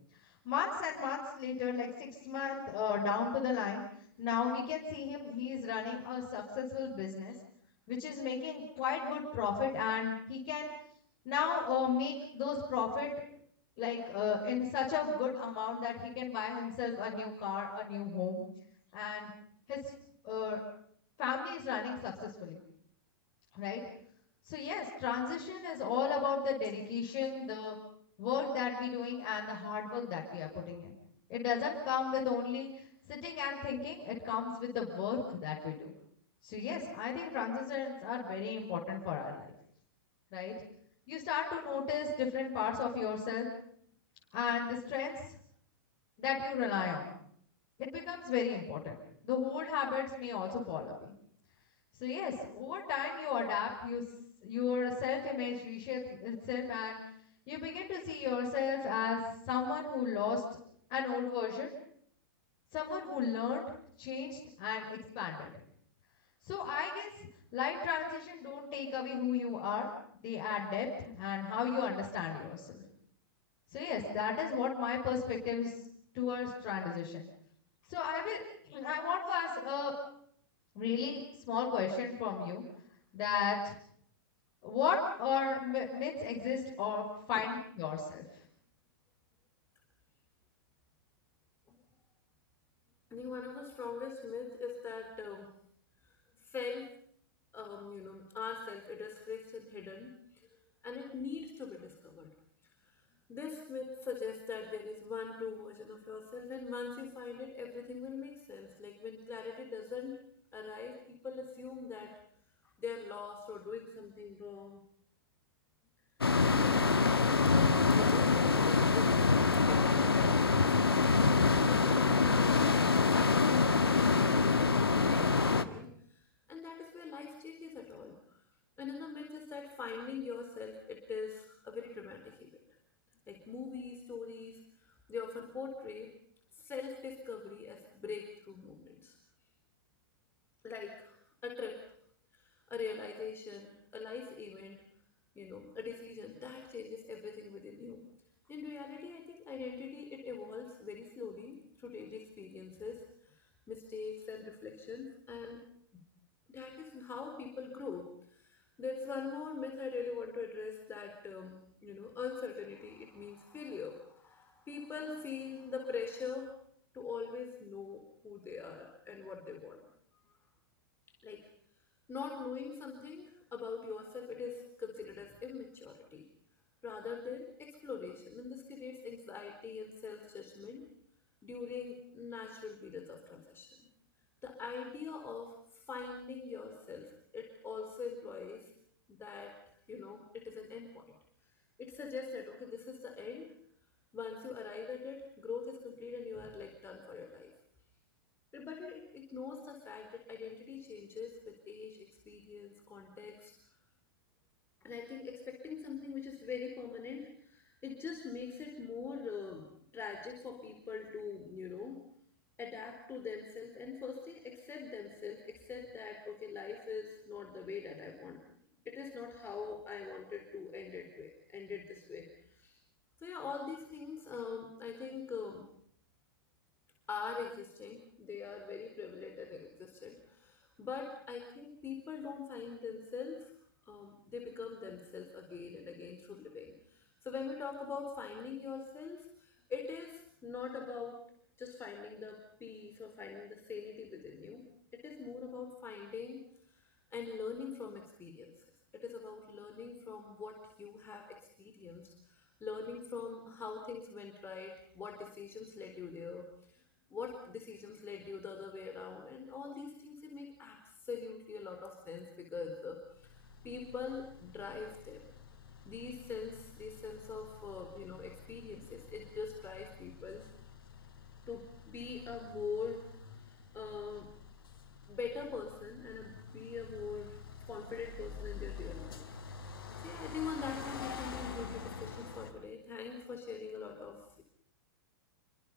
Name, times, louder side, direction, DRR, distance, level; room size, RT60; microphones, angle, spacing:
voice 1, 0.4-3.8 4.2-7.3 7.9-10.7 11.2-13.1 13.8-18.4 18.9-19.3 19.7-19.8 20.2-20.6 21.2-22.6 23.5-23.8 24.5-27.8 28.2-30.9 31.3-32.7 33.1-35.9 36.4-39.5 40.3-40.5 41.1-43.5 44.3-45.2 46.2-47.1 47.8-51.1 52.0-54.0 54.4-57.0 57.5-60.4 60.9-61.7 62.7-63.6 64.0-65.5 66.4-67.1 67.5-69.9 70.2-72.8 73.7-75.7 76.1-77.3 77.9-78.4 78.6-79.9 80.7-82.6 83.1-83.7 84.6-88.2, left 7 dB, 40° left, -2 dB, 6.1 m, -35 dB
voice 2, 93.1-95.5 96.0-96.9 97.5-102.3 102.6-110.2 110.5-112.1 112.6-114.8 116.4-123.3 123.9-128.5 128.8-132.5 133.3-136.1 136.5-139.1 140.6-141.9 142.3-144.8 145.3-148.0 148.4-155.6 155.9-156.0 156.5-161.5 161.8-166.5 166.9-169.8 171.2-171.4 172.1-176.3 176.8-180.9 181.4-183.8 184.4-188.7 189.1-189.6 189.9-191.1 191.4-191.5 191.8-193.5 194.1-197.5 198.5-203.6 204.8-212.0 212.6-218.4 218.8-222.8 223.2-225.7 227.1-233.5 233.8-241.2 241.6-244.6 244.9-248.5 248.9-256.8 257.1-265.2 265.8-270.4 271.5-273.1 273.3-274.3 275.1-277.4 277.7-279.4 280.0-284.4, left 5 dB, 20° left, 3 dB, 4.3 m, -43 dB
sound 1, 116.2-125.6, left 4 dB, 85° left, 1.8 m, -26 dB
sound 2, 263.1-282.5, left 6 dB, 70° left, 4.7 m, -48 dB
29.5 x 24.5 x 5.6 m, 0.63 s
figure-of-eight pair, 105°, 12 cm